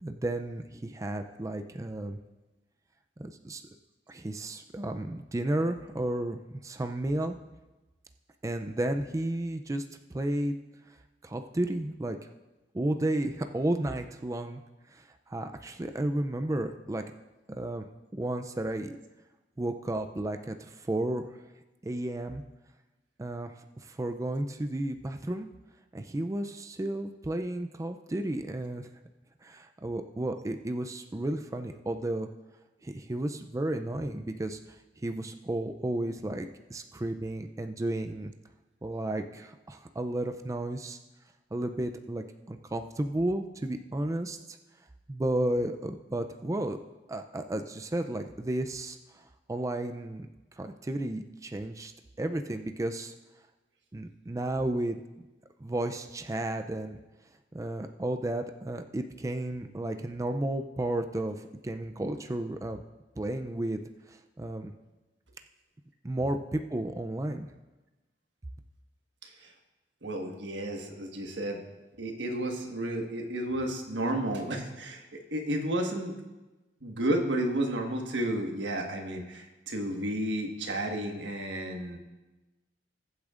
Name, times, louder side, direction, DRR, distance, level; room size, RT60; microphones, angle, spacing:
voice 1, 0.0-2.2 3.2-3.6 4.1-7.4 8.4-9.8 10.1-10.6 10.9-11.0 11.2-12.2 12.7-14.6 14.9-17.0 17.5-18.9 19.6-21.4 21.8-22.4 23.2-25.5 25.9-28.9 29.4-32.3 32.8-38.3 38.8-41.0 41.5-44.6 45.1-46.8 47.1-50.3 50.5-51.9 52.2-53.1 53.9-55.3 55.6-57.0 57.5-62.8 63.2-63.8 64.1-64.7 66.0-67.5, right 1 dB, 20° right, 6 dB, 0.4 m, -33 dB
voice 2, 70.0-71.6 72.0-76.1 76.8-82.0, right 1 dB, 85° right, 2 dB, 1.5 m, -32 dB
21.0 x 8.4 x 2.5 m, 1.1 s
head